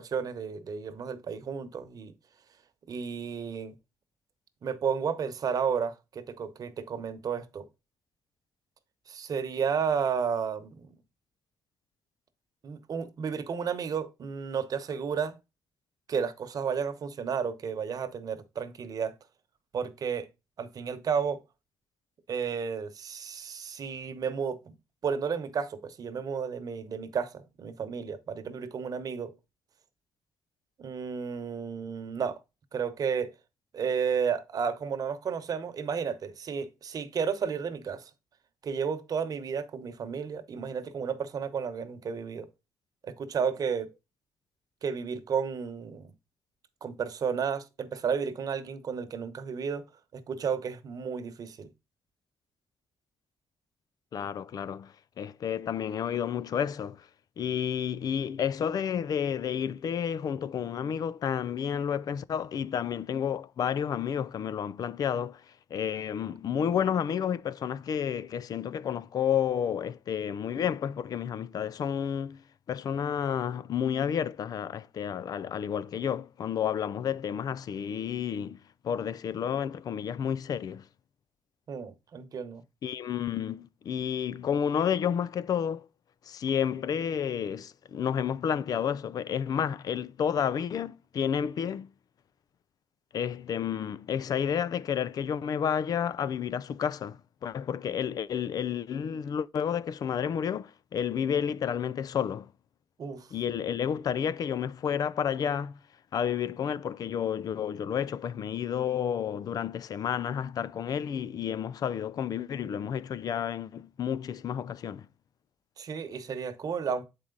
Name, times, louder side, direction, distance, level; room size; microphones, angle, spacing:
voice 1, 0.0-2.1 2.9-3.8 4.6-7.7 9.1-10.9 12.6-15.4 16.1-19.2 19.7-20.3 20.6-21.4 22.3-24.7 25.0-29.3 30.8-32.4 32.7-33.3 33.7-38.1 38.6-42.5 43.0-43.9 44.8-46.1 46.8-49.9 50.1-51.7 81.7-82.6 103.0-103.3 115.8-117.0, right 6 dB, 60° right, 1.0 m, -32 dB
voice 2, 54.1-57.1 57.4-65.4 65.7-72.4 72.7-78.6 78.8-80.8 82.8-85.9 86.3-91.9 93.1-102.5 103.3-105.8 106.1-115.1, left 8 dB, 60° left, 0.5 m, -31 dB
7.3 x 4.9 x 3.9 m
cardioid pair, 75°, 7 cm